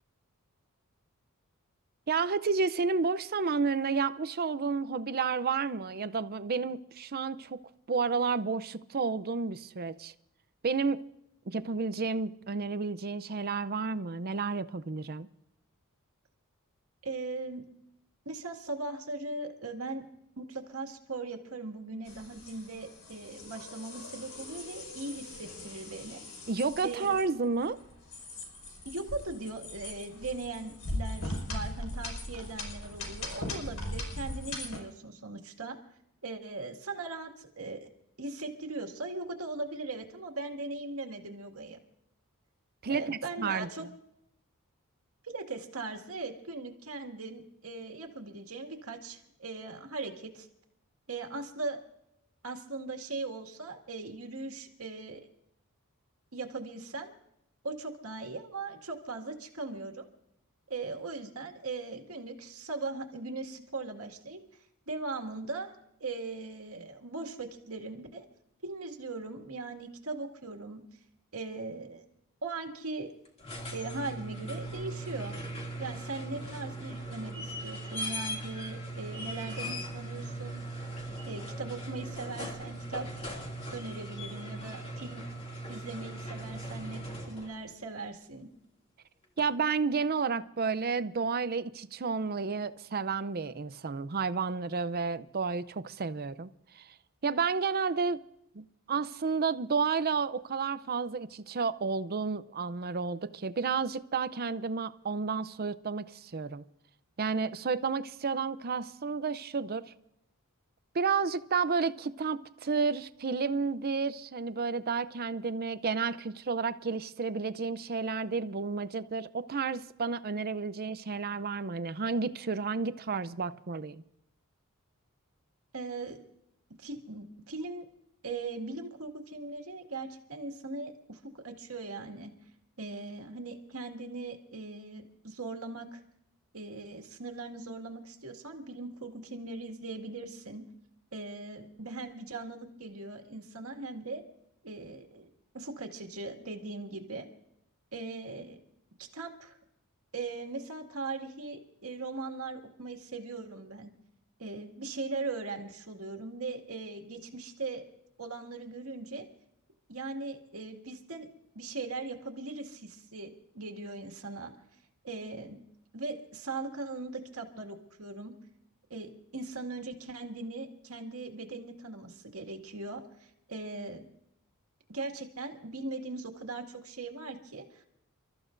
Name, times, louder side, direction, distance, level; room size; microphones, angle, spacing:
voice 1, 2.1-7.6 7.9-10.1 10.6-11.0 11.5-15.3 26.5-27.8 42.8-43.7 89.4-96.5 96.8-96.9 97.2-98.2 98.5-106.6 107.2-109.8 110.9-124.0, right 5 dB, 45° right, 0.6 m, -31 dB
voice 2, 17.0-17.6 18.3-20.1 20.4-26.2 26.8-27.1 28.9-35.8 36.2-37.9 38.2-41.8 42.9-43.9 45.2-50.5 51.1-51.8 52.4-55.2 56.3-57.1 57.6-60.1 60.7-64.4 64.9-65.7 66.0-68.2 68.6-70.8 71.3-72.0 72.4-73.1 73.7-75.4 75.8-80.6 81.2-83.3 83.7-85.2 85.7-87.0 87.3-88.5 125.7-126.2 126.8-127.9 128.2-132.3 132.8-136.0 136.5-140.6 141.1-144.2 144.6-145.3 145.5-147.3 147.9-148.6 149.0-149.6 150.1-153.9 154.4-157.8 158.2-159.3 159.9-161.3 161.6-164.5 165.0-165.6 165.9-168.3 168.9-174.1 174.9-177.9, right 3 dB, 70° right, 2.1 m, -39 dB
sound 1, 22.1-34.8, left 1 dB, 85° left, 5.6 m, -40 dB
sound 2, 73.3-87.6 89.4-89.5, right 1 dB, 30° left, 2.5 m, -39 dB
30.0 x 14.0 x 2.6 m
head